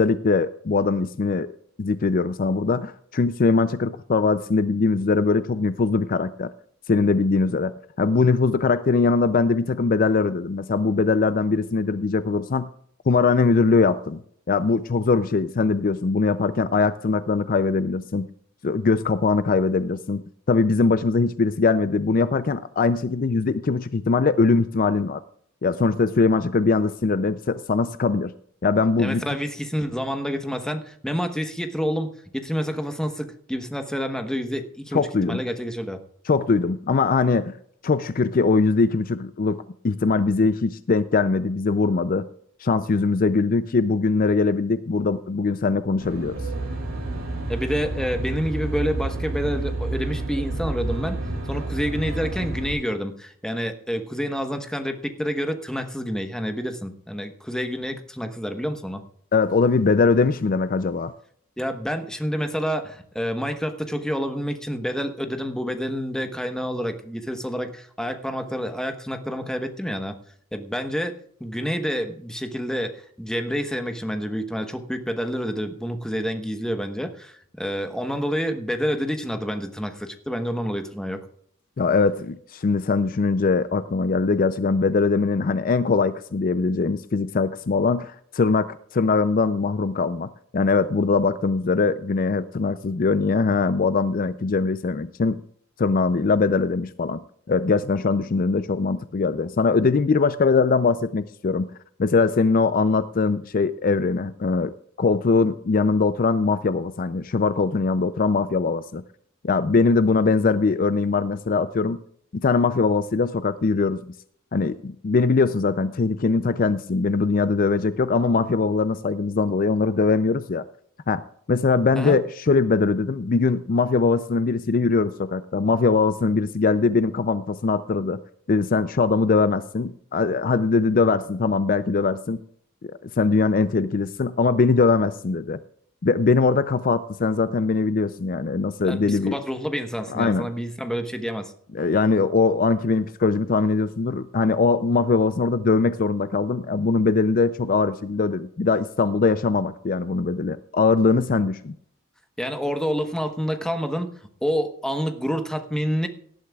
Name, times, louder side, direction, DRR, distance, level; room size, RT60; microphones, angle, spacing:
voice 1, 0.0-1.5 1.8-6.5 6.9-12.7 13.1-14.2 14.5-18.3 18.6-25.2 25.6-28.3 28.6-29.2 34.9-35.4 36.3-37.6 37.8-42.3 42.6-46.4 59.3-61.1 81.8-95.4 95.8-97.2 97.5-101.7 102.0-104.7 105.0-109.0 109.4-112.0 112.3-114.0 114.5-120.6 121.1-121.2 121.5-128.2 128.5-132.4 133.0-135.6 136.0-139.4 140.1-140.5 141.7-151.7, left 4 dB, 45° left, 13 dB, 0.4 m, -21 dB
voice 2, 29.0-36.0 47.5-51.2 51.5-59.0 61.6-70.1 70.5-81.2 122.0-122.2 138.8-141.5 152.4-154.1 154.4-156.1, equal, 5° left, 6 dB, 1.1 m, -28 dB
Aircraft, 46.0-52.7, right 2 dB, 80° right, 3.0 m, -29 dB
18.0 x 11.5 x 2.4 m, 0.64 s
head